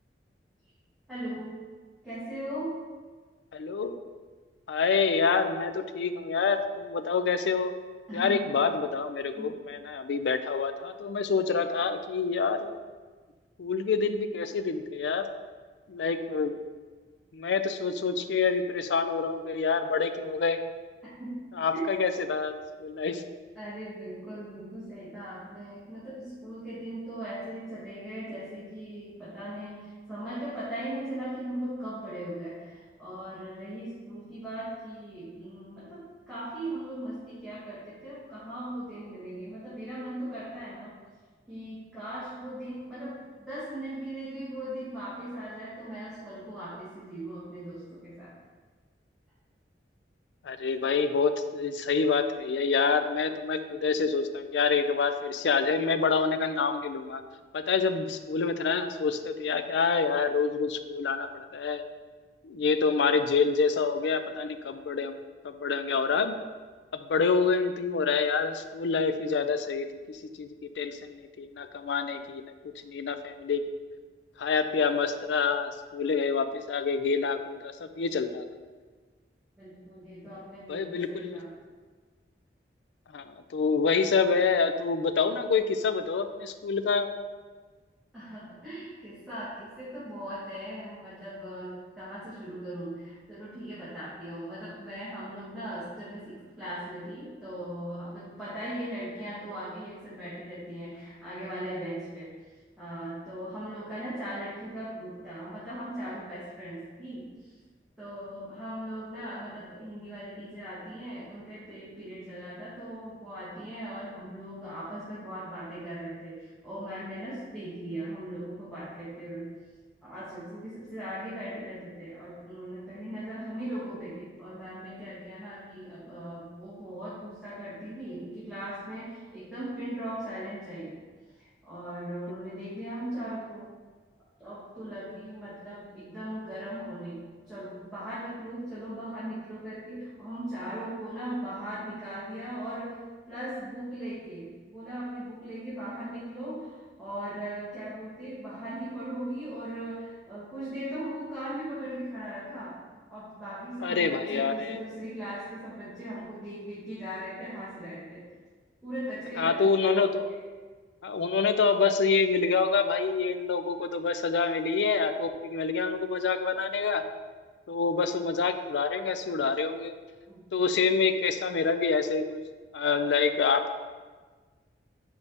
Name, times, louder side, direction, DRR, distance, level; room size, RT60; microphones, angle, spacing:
voice 1, 1.1-1.6 2.0-2.8 8.1-8.4 9.4-9.5 21.0-21.4 21.7-21.8 23.6-41.0 41.5-48.3 79.6-81.6 88.1-102.3 102.8-107.5 108.0-119.5 120.0-131.0 131.4-133.7 134.4-152.8 153.1-158.2 158.8-159.9 170.3-170.4, right 1 dB, ahead, -14 dB, 1.8 m, -39 dB
voice 2, 3.5-4.1 4.7-7.7 8.1-12.8 13.6-15.3 15.9-16.6 17.3-20.6 21.5-23.2 50.4-57.2 57.5-61.8 62.4-65.2 65.4-66.3 66.9-72.5 72.8-73.8 74.4-78.5 80.7-81.4 83.1-87.2 153.8-154.8 159.4-160.3 161.0-167.0 167.7-169.9 170.5-172.4 172.7-173.7, left 5 dB, 90° left, 10 dB, 0.4 m, -27 dB
5.4 x 4.7 x 4.0 m, 1.4 s
head